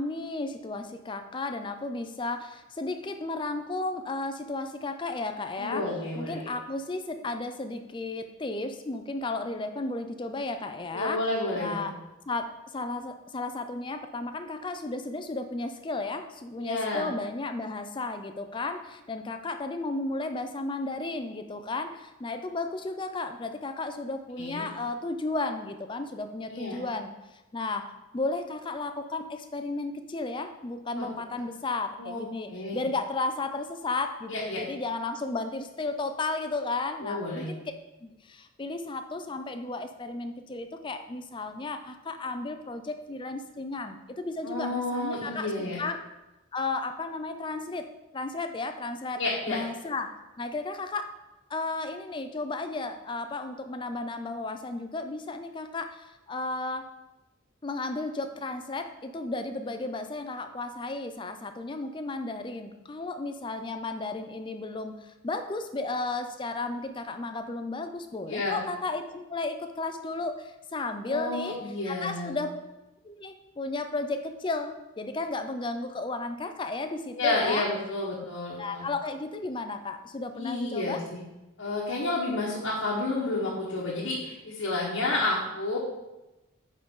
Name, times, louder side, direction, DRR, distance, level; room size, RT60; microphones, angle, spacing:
voice 1, 0.0-5.8 6.1-11.2 11.6-11.9 12.3-27.1 27.5-37.7 38.0-46.0 46.5-47.9 48.1-49.2 49.5-51.1 51.5-56.9 57.6-71.6 71.9-72.5 73.0-77.6 78.6-81.0, left 3 dB, 25° left, 7 dB, 0.4 m, -34 dB
voice 2, 5.6-6.4 10.9-11.8 16.6-17.1 24.4-24.7 26.5-26.8 31.0-31.1 32.0-32.2 32.5-32.8 34.3-34.6 37.0-37.5 44.4-45.8 49.2-49.6 68.3-68.6 71.1-72.4 77.1-78.9 80.3-81.2 81.6-85.8, left 2 dB, 85° left, -5 dB, 1.2 m, -30 dB
9.1 x 3.9 x 3.7 m, 1.0 s
head